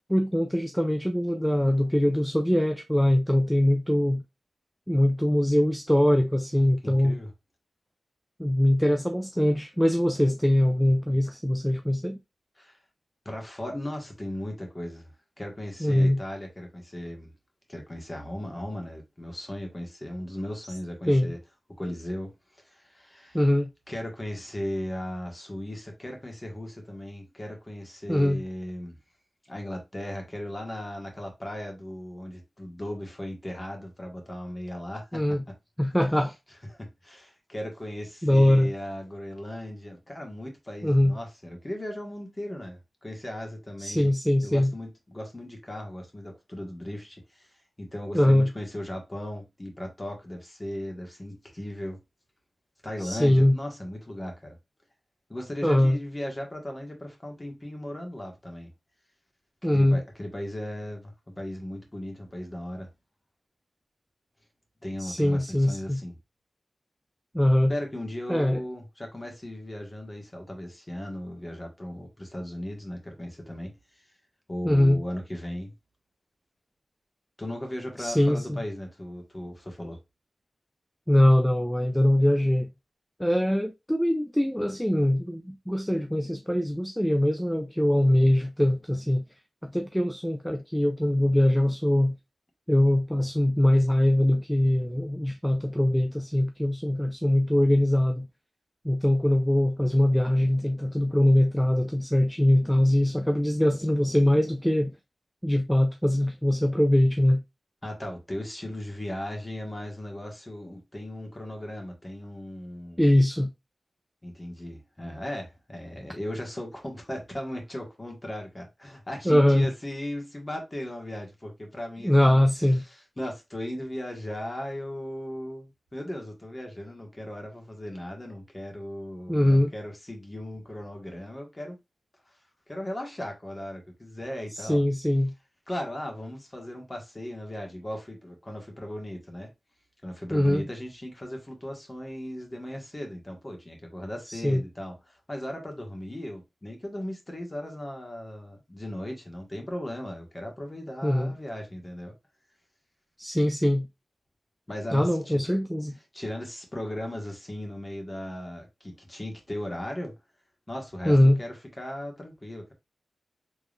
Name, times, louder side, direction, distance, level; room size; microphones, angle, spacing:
voice 1, 0.1-4.2 4.9-7.2 8.4-12.2 15.8-16.2 21.1-21.3 23.3-23.7 28.1-28.4 35.1-35.4 35.8-36.3 38.2-38.7 40.8-41.2 43.8-44.7 48.1-48.5 53.0-53.6 55.6-56.0 59.6-60.0 65.0-66.0 67.3-67.7 68.3-68.6 74.6-75.0 78.0-78.6 81.1-82.7 83.2-89.2 89.6-92.1 92.7-98.3 98.8-104.9 105.4-107.4 113.0-113.5 119.3-119.7 122.0-122.8 129.3-129.7 134.5-135.3 140.3-140.6 144.3-144.6 151.0-151.3 153.2-153.9 154.9-155.9 161.1-161.4, left 1 dB, 5° left, 0.5 m, -22 dB
voice 2, 6.6-7.3 12.6-12.8 13.3-17.3 17.7-21.4 21.8-22.3 22.6-23.4 23.9-29.0 29.5-35.2 36.7-44.1 44.4-47.5 47.8-52.0 52.8-54.6 55.3-58.7 59.7-62.9 64.8-66.1 67.7-73.7 74.5-75.7 77.4-80.0 107.8-113.0 114.2-122.4 122.9-131.8 132.7-134.8 135.7-139.5 140.0-152.2 154.7-155.4 156.1-160.1 160.7-162.7, left 1 dB, 25° left, 1.6 m, -37 dB
5.3 x 3.5 x 2.5 m
wide cardioid pair, 80°, 0 cm